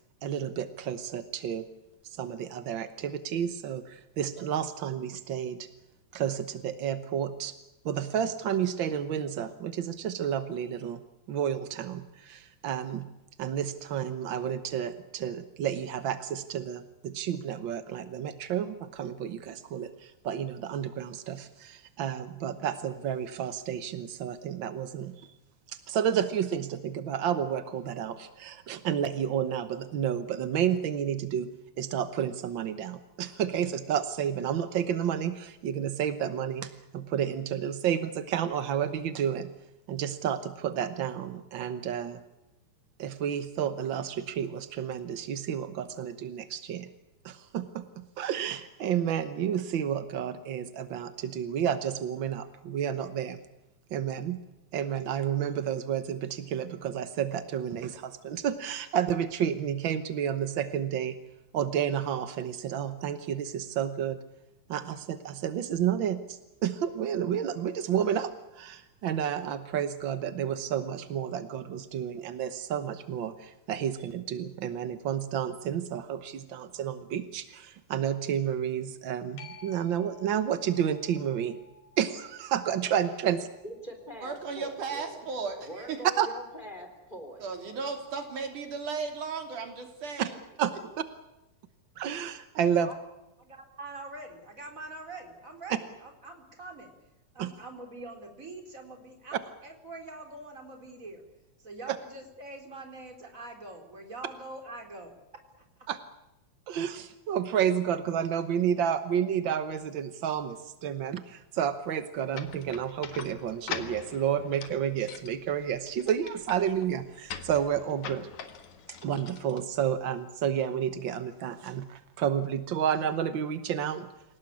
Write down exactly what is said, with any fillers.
a little bit closer to some of the other activities. So this last time we stayed closer to the airport. Well, the first time we stayed in Windsor, which is just a lovely little royal town. Um, and this time I wanted to, to let you have access to the, the tube network, like the metro. I can't remember what you guys call it, but you know, the underground stuff. Uh, but that's a very fast station, so I think that wasn't. So there's a few things to think about. I will work all that out and let you all now, but know. But the main thing you need to do is start putting some money down. Okay, so start saving. I'm not taking the money. You're going to save that money and put it into a little savings account or however you do it, and just start to put that down. And uh, if we thought the last retreat was tremendous, you see what God's going to do next year. Amen. You see what God is about to do. We are just warming up. We are not there. Amen. Amen. I remember those words in particular because I said that to Renee's husband at the retreat, and he came to me on the second day or day and a half, and he said, "Oh, thank you. This is so good." I, I said, "I said this is not it. we're we're, not, we're just warming up." And uh, I praise God that there was so much more that God was doing, and there's so much more that He's going to do. Amen. Yvonne's dancing, so I hope she's dancing on the beach. I know T. Marie's. Um, now, now, now, what you doing, T. Marie? I've got to try and translate. Work on your passport. Work on your passport. So, you know, stuff may be delayed longer. I'm just saying. I love. I got mine already. I got mine already. I'm ready. I'm, I'm coming. I'm, I'm gonna be on the beach. I'm gonna be out everywhere y'all going. I'm gonna be there. So y'all can just change my name to I Go. Where y'all go, I go. Well, praise God, because I know we need our we need our resident psalmist, amen. So I praise God. I'm thinking, I'm hoping everyone's a yes. Lord, make her a yes, make her a yes. She's a yes, hallelujah. So we're all good. Wonderful. So um, so yeah, we need to get on with that, and probably tomorrow I'm going to be reaching out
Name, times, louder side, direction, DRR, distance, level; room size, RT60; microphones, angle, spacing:
voice 1, 0.2-1.7 2.0-5.7 6.1-7.5 7.8-11.0 11.3-13.1 13.4-25.3 25.7-31.5 31.8-39.5 39.9-42.2 43.0-46.9 47.2-53.4 53.9-54.4 54.7-61.2 61.5-64.2 64.7-81.6 82.0-83.5 86.2-86.3 90.2-90.3 90.6-90.7 91.0-91.1 92.0-92.9 97.4-97.5 101.9-102.0 105.9-106.0 106.7-118.3 119.0-124.1, right 9 dB, 65° right, 11 dB, 1.2 m, -31 dB
sound 1, 79.4-86.5 92.1-92.2, left 4 dB, 80° left, 4.8 m, -55 dB
voice 2, 83.6-85.2 85.6-87.4, equal, 15° left, 5 dB, 3.7 m, -43 dB
voice 3, 84.2-86.0 87.4-90.4, right 5 dB, 80° right, 5 dB, 4.6 m, -35 dB
voice 4, 93.4-96.9 97.3-101.2 101.6-105.2 105.6-105.7, right 2 dB, 25° right, 4 dB, 4.1 m, -44 dB
sound 2, 112.3-120.2, left 7 dB, 65° left, 3.0 m, -43 dB
27.5 x 18.0 x 8.5 m, 0.97 s
omnidirectional pair, 3.5 m